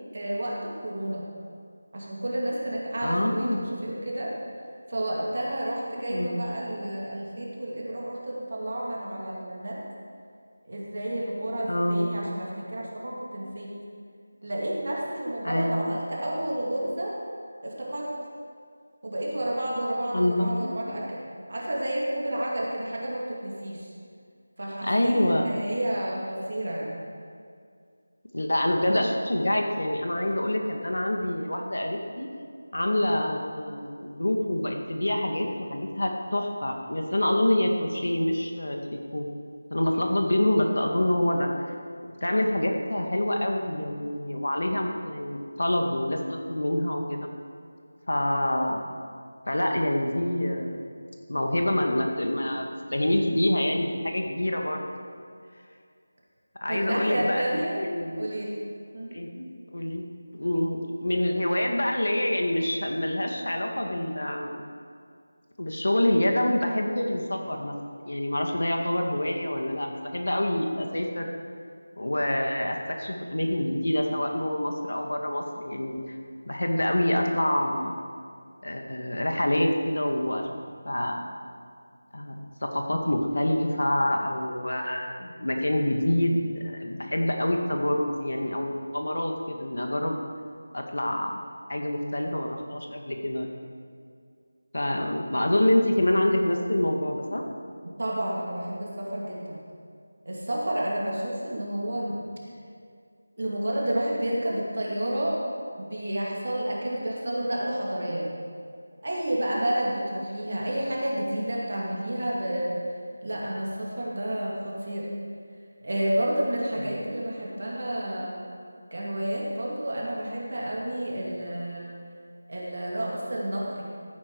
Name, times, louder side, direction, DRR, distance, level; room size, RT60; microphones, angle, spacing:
voice 1, 0.1-1.3 1.9-4.3 4.9-9.8 10.6-13.7 14.4-17.2 17.6-18.1 19.0-21.2 21.5-23.9 24.6-27.0 56.7-57.8 58.2-58.6 58.9-59.2 97.8-99.6 100.3-102.3 103.4-105.4 105.8-108.3 109.0-112.7 113.2-115.1 115.8-118.4 118.9-121.9 122.5-123.8, right 1 dB, 45° right, -3 dB, 2.3 m, -30 dB
voice 2, 3.0-3.7 6.1-6.4 11.6-12.2 15.4-15.9 20.1-20.9 24.8-25.5 28.3-32.3 32.7-38.8 39.1-39.3 39.7-41.7 42.2-47.3 48.1-48.8 49.5-50.7 51.3-54.8 56.6-58.3 59.1-60.0 60.3-64.6 65.6-67.8 68.1-71.3 72.0-76.2 76.5-78.0 78.6-80.6 80.9-81.3 82.1-82.3 82.6-86.4 86.6-90.2 90.7-91.4 91.7-93.7 94.7-97.4 116.8-116.9, left 1 dB, 85° left, 2 dB, 2.1 m, -26 dB
15.5 x 9.7 x 4.9 m, 2.2 s
figure-of-eight pair, 180°, 0 cm